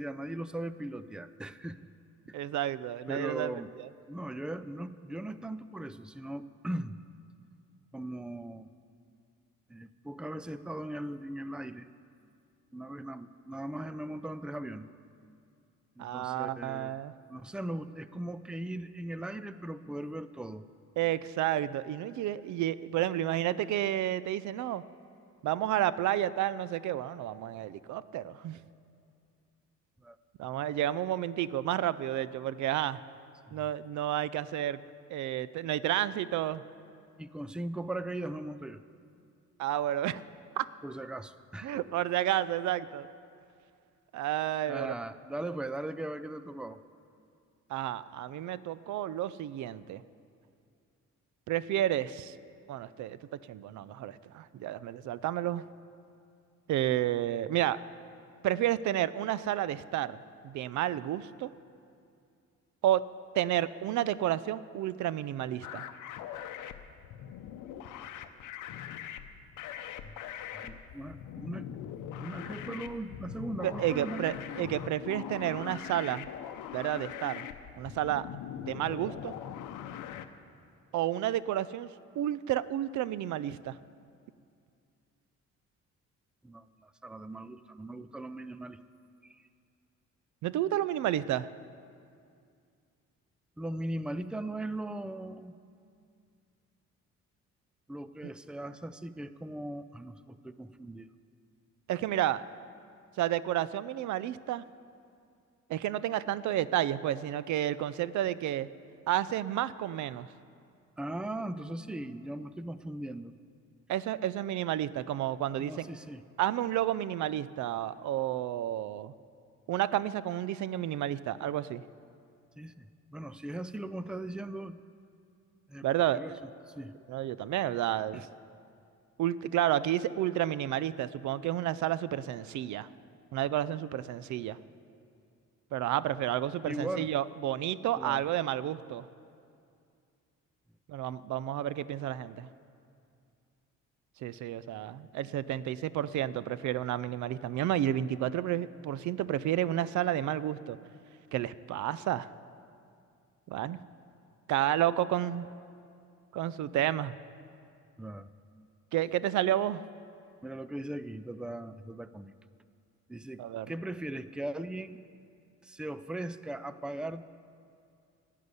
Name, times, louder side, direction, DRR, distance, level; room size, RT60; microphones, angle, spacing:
voice 1, 0.0-1.9 2.3-2.4 3.1-3.7 4.1-7.0 7.9-8.7 9.7-11.9 12.7-14.9 16.0-20.7 30.0-30.2 33.5-33.6 37.2-38.8 40.8-41.8 44.7-46.8 70.0-71.7 72.2-74.3 86.4-88.8 89.2-89.4 93.6-95.6 97.9-101.1 111.0-113.4 115.6-116.2 122.6-124.8 125.7-125.8 126.1-126.3 126.7-126.9 128.1-128.2 136.7-137.1 138.0-138.2 158.0-158.3 160.4-162.3 163.1-165.0 165.6-167.3, right 1 dB, 5° right, 13 dB, 0.4 m, -39 dB
voice 2, 2.3-3.6 16.0-17.1 21.0-24.8 25.4-28.6 30.4-33.0 33.5-34.8 35.1-36.6 39.6-40.2 40.6-40.7 41.6-43.1 44.1-44.9 47.7-50.0 51.5-52.4 52.7-53.2 53.5-55.6 56.7-57.8 58.4-61.5 62.8-63.0 63.3-65.9 73.6-76.3 76.7-77.5 77.8-78.3 78.6-79.3 80.9-81.9 82.2-83.8 90.4-91.5 101.9-102.4 103.2-104.6 105.7-108.7 109.1-110.3 113.9-115.9 116.4-119.1 119.7-121.8 125.8-126.4 127.1-128.3 129.2-132.9 133.3-134.6 135.7-139.1 140.9-142.5 144.2-150.8 151.3-152.3 153.5-153.8 154.5-155.5 156.3-157.1 158.9-159.8 163.4-163.7, right 12 dB, 70° right, 17 dB, 0.5 m, -31 dB
sound 1, 65.6-80.3, left 10 dB, 90° left, 0.7 m, -42 dB
11.5 x 9.5 x 8.2 m, 2.4 s
cardioid pair, 90°, 30 cm